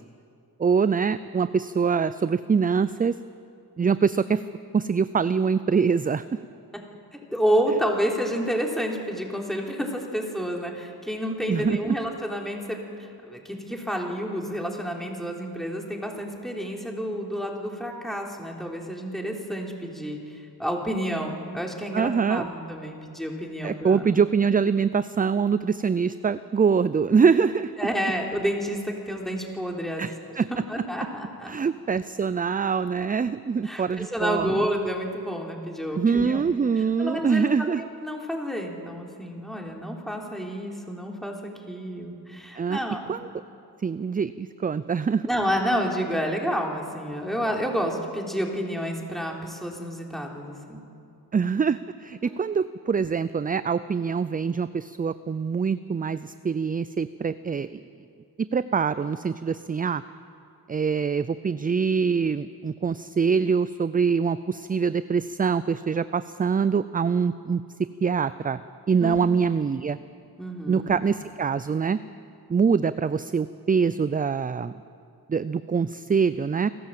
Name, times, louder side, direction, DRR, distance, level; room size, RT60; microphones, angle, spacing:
voice 1, 0.6-3.2 3.8-4.4 4.7-6.2 11.5-12.0 21.9-22.5 23.6-27.7 30.0-30.5 31.5-34.7 36.0-37.8 42.5-42.8 43.1-43.2 43.8-45.3 51.3-57.8 58.4-60.0 60.7-67.6 68.0-68.6 68.9-70.0 70.7-72.0 72.5-74.7 75.3-76.7, right 6 dB, 25° right, 14 dB, 0.4 m, -24 dB
voice 2, 7.3-12.8 13.2-24.0 27.8-30.0 30.5-31.5 33.6-36.4 37.0-37.5 37.8-43.1 45.3-50.8 52.2-52.3 69.0-69.2 70.4-71.0, equal, ahead, 0 dB, 3.4 m, -29 dB
27.0 x 13.5 x 7.6 m, 2.5 s
cardioid pair, 75°, 38 cm